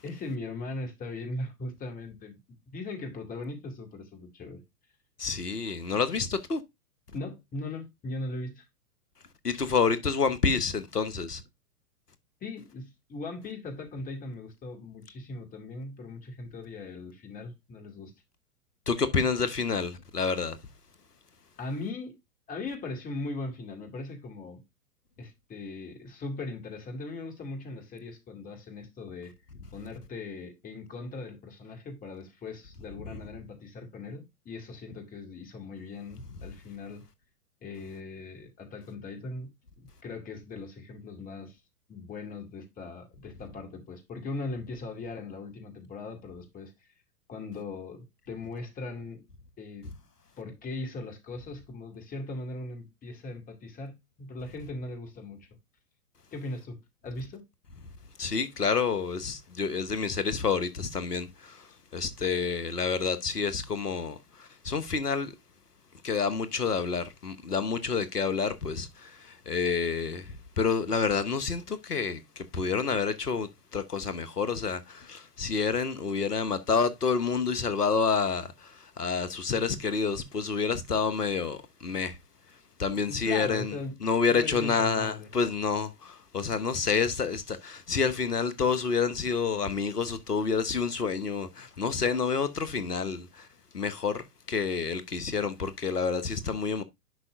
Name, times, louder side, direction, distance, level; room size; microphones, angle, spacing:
voice 1, 0.0-4.6 7.1-8.6 12.4-18.1 21.6-22.1 22.5-24.6 25.2-29.3 29.7-37.0 37.6-39.5 39.8-41.6 41.9-46.9 47.3-49.2 49.6-49.9 50.4-55.5 56.3-57.4 83.1-84.0 84.3-85.3, left 2 dB, 20° left, 2.3 m, -39 dB
voice 2, 5.2-6.6 9.4-11.4 18.9-20.6 58.2-65.3 66.0-82.2 82.8-83.7 84.0-93.5 93.7-96.8, left 5 dB, 80° left, 1.2 m, -29 dB
11.0 x 5.5 x 2.5 m
figure-of-eight pair, 110°, 46 cm